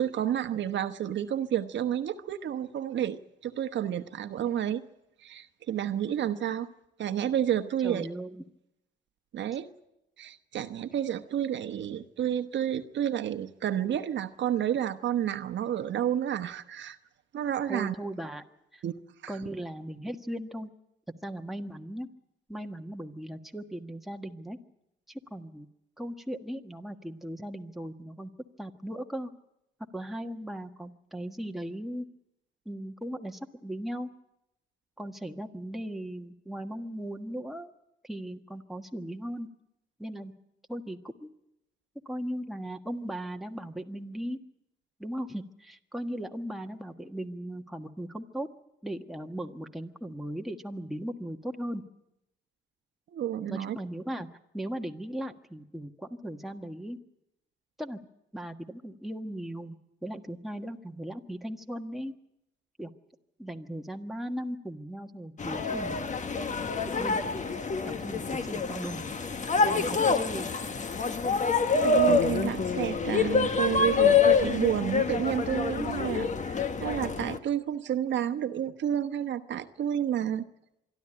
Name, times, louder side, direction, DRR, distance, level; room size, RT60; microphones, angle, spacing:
voice 1, 0.0-4.8 5.2-6.7 7.0-8.1 9.3-9.7 10.2-17.0 17.3-18.0 18.8-18.9 19.2-19.3 53.1-53.8 71.8-80.5, right 10 dB, 65° right, 9 dB, 1.1 m, -30 dB
voice 2, 7.8-8.4 17.7-18.4 18.7-18.8 19.3-20.7 21.2-22.1 22.5-24.6 25.1-25.7 26.0-28.3 28.6-29.3 29.9-32.1 32.6-34.1 35.0-37.7 38.0-39.5 40.0-40.3 40.7-41.3 42.0-44.4 45.0-48.5 48.8-51.8 53.5-54.3 54.5-57.0 57.8-58.0 58.3-62.1 62.8-62.9 63.4-66.1 66.9-67.4 67.8-69.1 69.7-70.5, right 1 dB, ahead, 3 dB, 1.4 m, -37 dB
sound 1, 65.4-77.4, left 4 dB, 40° left, 1.4 m, -26 dB
25.5 x 12.0 x 10.0 m, 0.88 s
cardioid pair, 90°, 20 cm